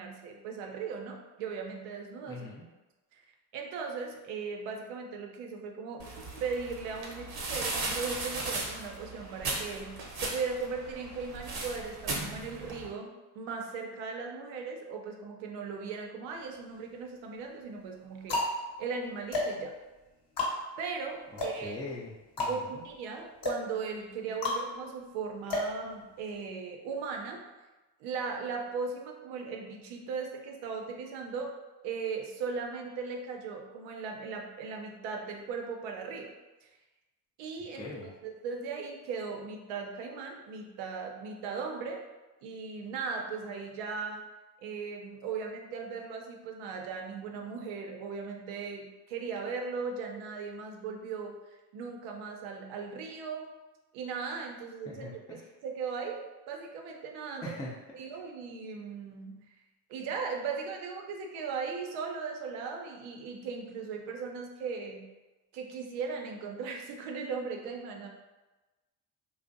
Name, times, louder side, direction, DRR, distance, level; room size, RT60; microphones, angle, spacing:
voice 1, 0.0-2.5 3.1-3.2 3.5-6.0 6.4-18.4 18.8-19.7 20.8-21.8 22.5-27.4 28.0-31.5 31.8-36.3 36.6-36.7 37.4-42.0 42.4-44.2 44.6-51.4 51.7-53.5 53.9-56.2 56.5-57.5 57.9-59.4 59.9-65.1 65.5-68.1, right 5 dB, 85° right, 2 dB, 0.6 m, -38 dB
voice 2, 2.3-2.6 21.3-22.1 22.4-22.8 37.8-38.1 54.9-55.4 57.4-57.7, left 2 dB, 10° left, -3 dB, 0.3 m, -41 dB
sound 1, 6.0-12.9, right 2 dB, 50° right, 0.8 m, -37 dB
sound 2, 16.3-17.1 17.7-26.5, left 2 dB, 45° left, 0.9 m, -35 dB
2.4 x 2.0 x 2.5 m, 1.1 s
supercardioid pair, 70°, 48 cm